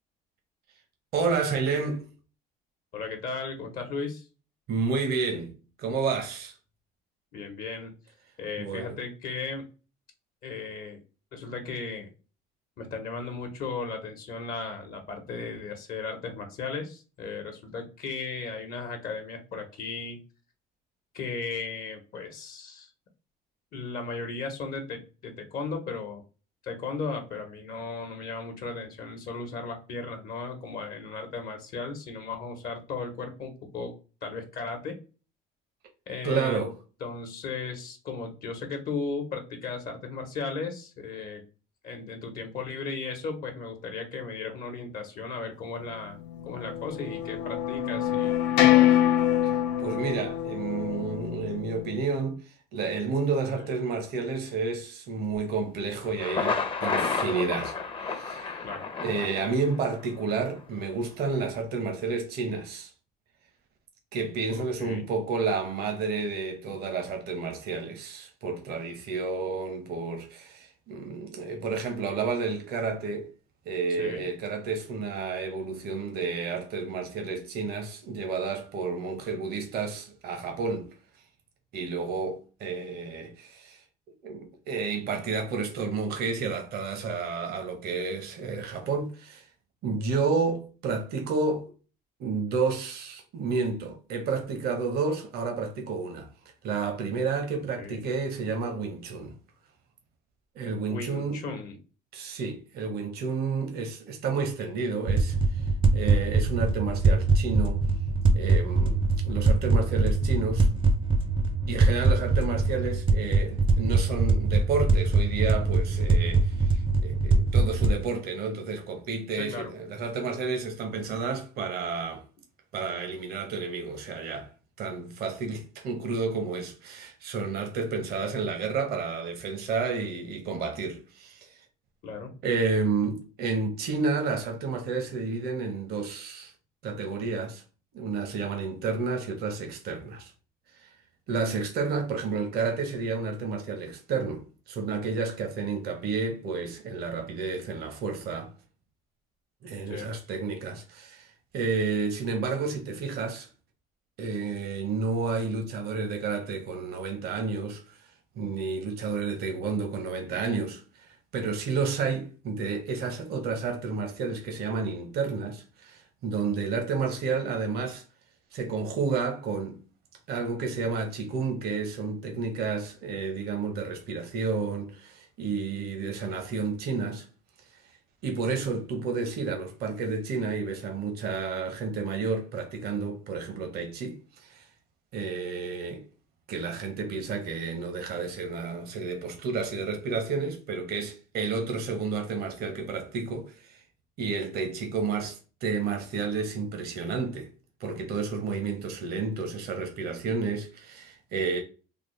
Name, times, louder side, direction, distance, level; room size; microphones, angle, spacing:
voice 1, 1.1-2.1 4.7-6.5 8.6-9.0 36.2-36.7 49.4-49.5 49.8-57.8 58.0-58.6 59.0-62.9 64.1-73.3 73.7-80.9 81.7-83.8 84.2-89.4 89.8-91.7 92.2-96.3 96.6-99.3 100.6-101.4 102.1-105.6 105.9-107.8 108.3-110.7 111.7-122.3 122.7-124.5 124.8-131.6 132.4-136.5 136.8-137.6 137.9-140.3 140.7-140.9 141.3-148.5 149.6-153.5 154.2-168.0 168.5-169.8 170.3-177.3 178.2-184.6 185.1-186.0 186.5-193.8 194.2-197.5 197.8-201.6, right 4 dB, 70° right, 0.8 m, -31 dB
voice 2, 2.9-4.2 7.3-7.9 8.4-9.6 10.4-11.0 11.3-12.1 12.8-20.2 21.1-22.9 23.7-26.2 26.6-33.9 34.2-35.0 36.1-36.7 37.0-41.4 41.8-46.2 46.5-49.0 53.6-53.7 58.6-58.8 64.6-65.1 74.0-74.2 97.8-98.0 100.9-101.8 119.4-119.7 132.0-132.3 149.9-150.1, left 4 dB, 60° left, 0.9 m, -36 dB
sound 1, 46.3-52.0, left 12 dB, 85° left, 0.6 m, -25 dB
Thunder, 56.0-60.0, left 4 dB, 30° left, 0.6 m, -31 dB
sound 2, 105.1-118.0, right 3 dB, 30° right, 0.5 m, -23 dB
3.5 x 2.0 x 3.1 m
cardioid pair, 110°, 17 cm